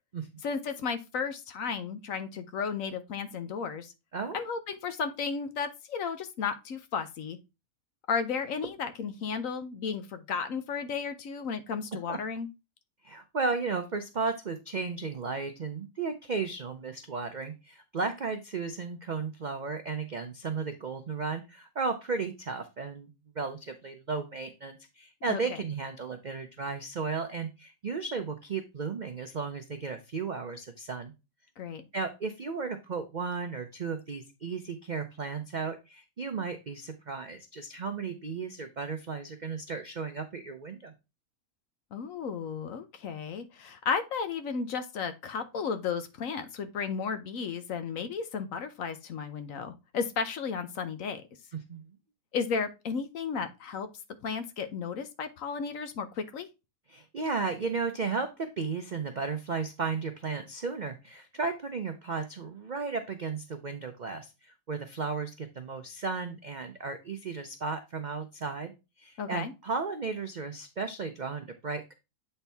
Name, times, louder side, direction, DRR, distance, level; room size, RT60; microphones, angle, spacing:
voice 1, 0.4-3.9 4.3-7.4 8.1-12.5 25.3-25.4 31.6-31.8 41.9-51.2 52.3-53.9 54.2-56.5 69.2-69.5, left 6 dB, 65° left, 9 dB, 1.0 m, -34 dB
voice 2, 13.0-31.1 31.9-40.9 51.7-51.9 56.9-68.7 69.0-71.9, right 4 dB, 65° right, 7 dB, 0.4 m, -34 dB
7.9 x 4.3 x 3.4 m, 0.26 s
omnidirectional pair, 1.7 m